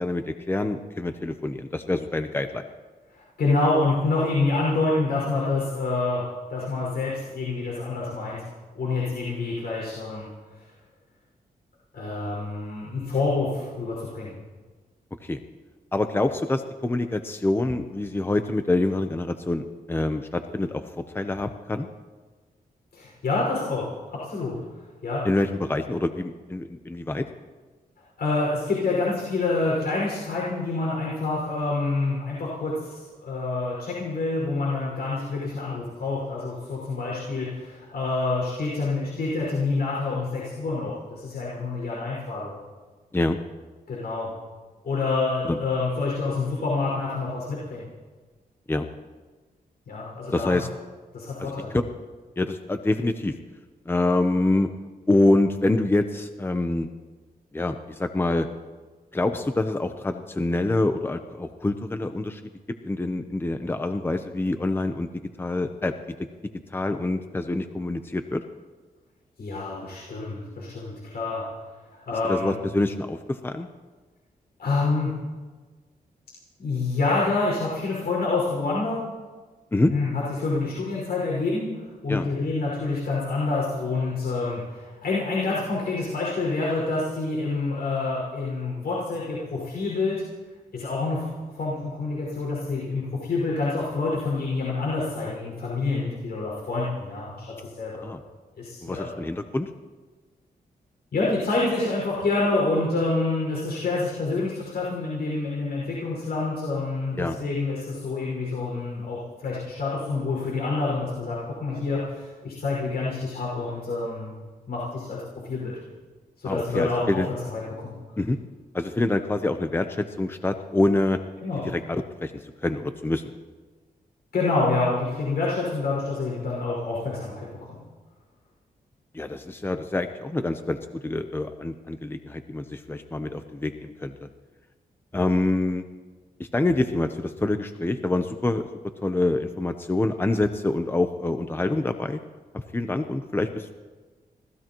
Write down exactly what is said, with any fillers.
Gerne mit dir klären, können wir telefonieren. Das wäre so deine Guideline. Genau, und noch irgendwie andeuten, dass man das, äh, dass man selbst irgendwie das anders meint, ohne jetzt irgendwie gleich ähm, ähm, einen Vorwurf rüberzubringen. Okay, aber glaubst du, dass die Kommunikation, wie sie heute mit der jüngeren Generation ähm, stattfindet, auch Vorteile haben kann? Ja, das auch, absolut. Ja. In welchen Bereichen oder in, in, inwieweit? Äh, es gibt ja ganz viele Kleinigkeiten, die man einfach, ähm, einfach kurz äh, checken will, wo man dann gar nicht wirklich einen Anruf braucht. Also so zum Beispiel, äh, steht, steht der Termin nachher um sechs Uhr noch? Das ist ja einfach nur eine Ja-Nein-Frage. Ja. Genau. Oder äh, soll ich dir aus dem Supermarkt nachher noch was mitbringen? Ja. Ja, also das da, heißt, das hat also die Kör- ja, das, äh, definitiv. Ähm, und wenn du jetzt, ähm, ja, ich sag mal, glaubst du, dass es auch traditionelle oder auch kulturelle Unterschiede gibt in, den, in, der, in der Art und Weise, wie online und digital, äh, wie digital und persönlich kommuniziert wird? Ja, bestimmt, bestimmt, klar. Ist dir da sowas persönlich schon aufgefallen? Ähm, ja, ja, ich habe viele Freunde aus Ruanda. Mhm. Hat sich so über die Studienzeit ergeben und ja. Die reden natürlich ganz anders. Und ähm, ein, ein ganz konkretes Beispiel wäre, dass die im, äh, im WhatsApp ihr Profilbild, ist auch eine Form von Kommunikation, dass sie im Profilbild ganz oft Leute von jemand anders zeigen, Familienmitglieder oder Freunden, ja, statt sich selber. Ist, und was hat das für einen Hintergrund? Ja, die zeigen sich einfach gerne und ähm, es ist schwer, sich persönlich zu treffen in dem, in dem Entwicklungsland. Ähm, ja. Deswegen ist es so irgendwie so ein, auch vielleicht ein Statussymbol für die anderen, dass du sagst, guck mal hier, ich zeige dir, wie gerne ich dich habe und ähm, mach dich als Profilbild. So dass wir auch auf das weiterkommen. Mhm. Also findet dann quasi auch eine Wertschätzung statt, ohne genau. die direkt ansprechen zu können oder zu müssen. Genau, ja, die kriegen Wertschätzung dadurch, dass sie dann auch Aufmerksamkeit bekommen. Ja, das ist ja, das ist ja eigentlich auch eine ganz, ganz gute äh, An- Angelegenheit, die man sich vielleicht mal mit auf den Weg nehmen könnte. Ähm, ich danke dir vielmals für das tolle Gespräch. Da waren super, super tolle Informationen, Ansätze und auch äh, Unterhaltung dabei. Hab vielen Dank und vielleicht bis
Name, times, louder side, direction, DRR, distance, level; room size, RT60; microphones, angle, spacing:
voice 1, 0.0-2.7 15.2-15.4 15.9-20.8 21.1-21.9 25.2-27.2 43.1-43.4 45.5-45.6 48.7-48.9 50.3-50.7 51.4-51.5 52.4-53.3 53.9-54.7 55.1-56.9 57.5-58.5 59.1-62.4 62.8-65.1 65.4-65.9 66.7-68.4 72.3-73.7 79.7-79.9 82.1-82.3 98.0-98.2 98.8-99.7 107.2-107.4 116.4-117.3 118.2-118.4 118.7-121.2 121.6-122.3 122.6-123.2 129.1-134.3 135.1-135.8 136.4-138.7 139.0-142.2 142.5-143.7, left 2 dB, 15° left, 7 dB, 0.8 m, -26 dB
voice 2, 3.1-6.2 6.5-8.4 8.7-10.3 10.6-10.7 11.9-14.3 22.9-24.6 25.0-25.2 28.2-42.5 43.9-44.3 44.8-47.8 49.9-50.6 51.1-51.7 69.4-71.4 72.1-72.5 74.6-75.1 76.6-79.0 79.9-81.7 82.0-90.2 90.7-98.1 98.6-99.1 101.1-114.3 114.7-115.2 115.4-115.7 116.4-117.2 117.5-117.9 121.4-121.6 124.3-127.8, left 3 dB, 75° left, -4 dB, 5.6 m, -27 dB
25.5 x 18.0 x 3.1 m, 1.3 s
wide cardioid pair, 120°, 16 cm